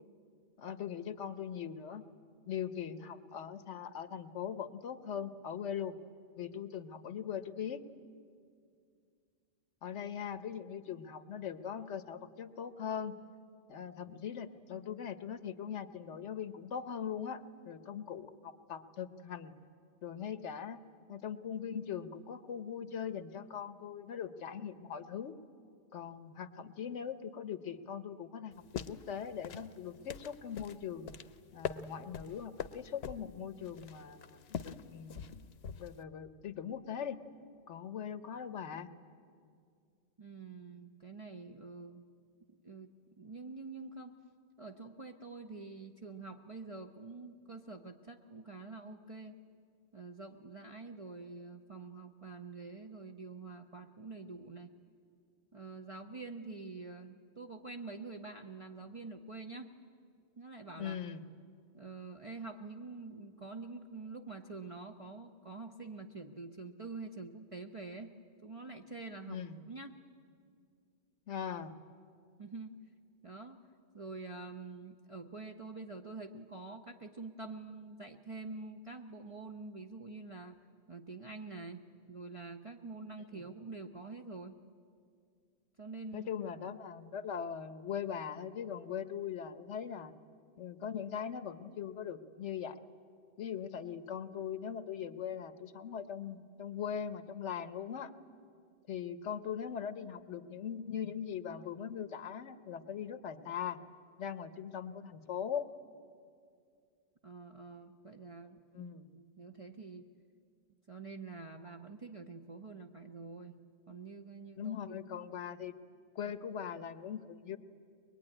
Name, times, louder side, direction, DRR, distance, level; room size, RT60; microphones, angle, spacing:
voice 1, 0.6-2.1 2.5-6.0 6.4-7.8 9.8-13.2 13.7-19.5 20.0-20.8 21.1-25.3 25.9-31.1 31.5-37.2 37.7-38.9 60.8-61.2 69.3-69.6 71.3-71.7 83.3-83.4 86.1-90.1 90.6-92.8 93.4-98.1 98.9-103.8 104.2-105.7 108.7-109.1 114.6-115.7 116.1-117.6, left 8 dB, 90° left, 12 dB, 1.2 m, -41 dB
sound 1, 28.5-36.0, left 7 dB, 65° left, 1.0 m, -44 dB
voice 2, 40.2-42.0 42.6-42.9 43.2-44.2 44.6-49.4 49.9-54.7 55.5-59.7 60.4-61.0 61.7-68.1 68.4-70.0 72.4-72.7 73.2-73.6 73.9-80.6 80.9-84.6 85.8-86.3 107.2-110.1 110.9-113.6 113.9-115.0, right 3 dB, 35° right, 3 dB, 0.8 m, -46 dB
23.0 x 21.5 x 9.8 m, 2.3 s
omnidirectional pair, 1.2 m